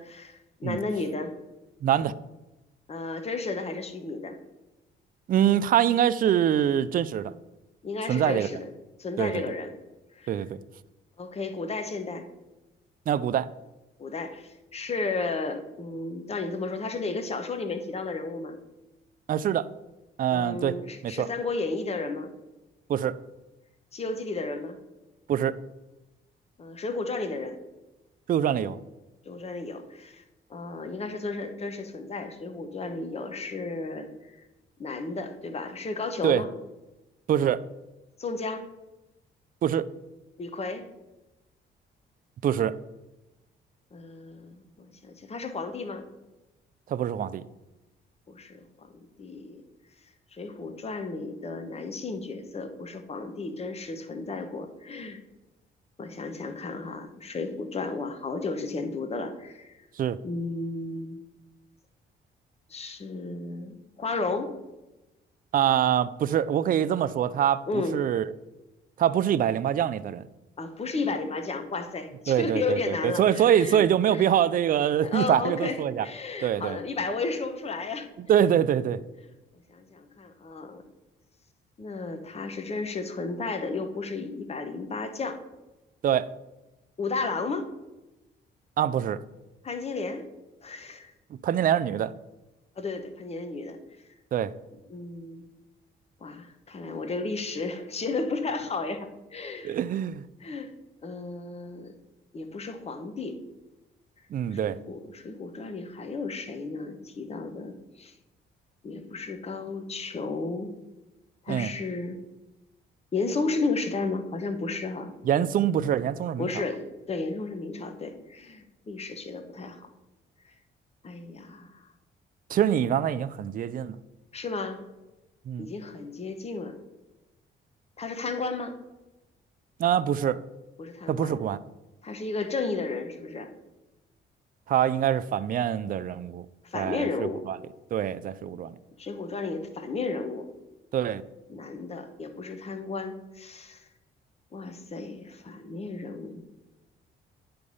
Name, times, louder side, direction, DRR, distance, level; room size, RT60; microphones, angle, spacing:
voice 1, 0.0-1.3 2.9-4.4 7.8-8.7 9.0-9.7 10.2-10.4 11.2-12.3 14.0-18.6 20.3-22.3 23.9-24.8 26.6-27.6 29.3-30.2 30.5-34.4 34.8-36.5 38.2-38.7 40.4-40.9 43.9-46.0 48.3-48.9 49.2-49.6 50.3-55.2 56.0-59.8 60.2-61.2 62.7-64.5 67.7-68.0 70.6-74.3 75.1-78.1 79.7-80.8 81.8-85.4 87.0-87.6 89.6-90.3 90.6-91.1 92.8-93.8 94.9-95.4 96.2-99.8 100.4-100.7 101.0-101.9 102.3-103.4 104.5-108.1 108.8-110.7 111.4-112.2 113.1-115.1 116.4-116.8 117.1-119.9 121.0-121.9 124.3-124.8 125.6-126.7 128.0-128.8 130.8-131.3 132.0-133.5 136.6-137.4 139.0-140.5 141.5-143.9 144.5-146.4, left 3 dB, 30° left, 6 dB, 1.0 m, -33 dB
voice 2, 1.8-2.1 5.3-7.3 8.1-8.5 9.2-9.4 10.3-10.6 13.1-13.5 19.3-19.7 20.2-20.8 21.0-21.3 22.9-23.1 25.3-25.5 28.3-28.8 36.2-36.4 37.3-37.6 39.6-39.9 42.4-42.8 46.9-47.4 60.0-60.2 65.5-68.2 69.0-70.2 72.3-76.1 76.4-76.8 78.2-79.0 86.0-86.3 88.8-89.2 91.4-92.1 94.3-94.5 99.6-100.2 104.3-104.8 111.5-111.7 115.3-116.5 122.5-124.0 125.5-125.7 129.8-130.4 131.1-131.6 134.7-136.5 136.7-137.6 137.9-138.7 140.9-141.2, right 10 dB, 45° right, 14 dB, 0.4 m, -24 dB
9.5 x 3.4 x 5.4 m, 1.0 s
cardioid pair, 90°, 20 cm